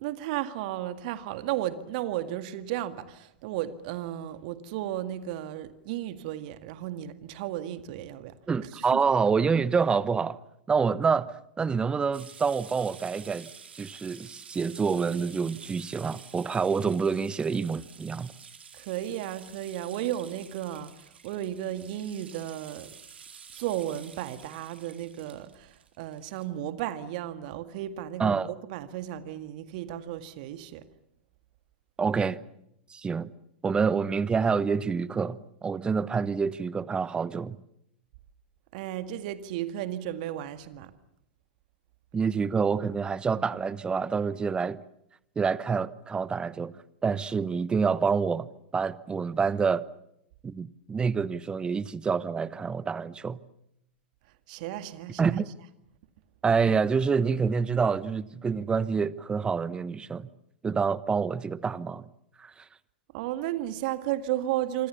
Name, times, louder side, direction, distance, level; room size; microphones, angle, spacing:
voice 1, 0.0-8.4 8.9-9.0 18.7-22.9 23.5-30.8 38.7-40.9 54.5-55.4 63.1-64.9, right 13 dB, 50° right, 1.9 m, -34 dB
voice 2, 8.5-10.4 10.7-13.5 13.7-18.3 28.2-28.5 32.0-32.4 32.9-33.3 33.6-37.6 42.1-44.8 45.4-46.7 47.0-48.5 48.7-49.8 50.4-53.4 55.2-55.5 56.4-60.3 60.6-62.1 62.4-62.5, right 5 dB, 15° right, 1.1 m, -27 dB
sound 1, 12.1-26.4, right 6 dB, 75° right, 4.6 m, -50 dB
27.0 x 25.5 x 7.1 m
figure-of-eight pair, 100°, 6 cm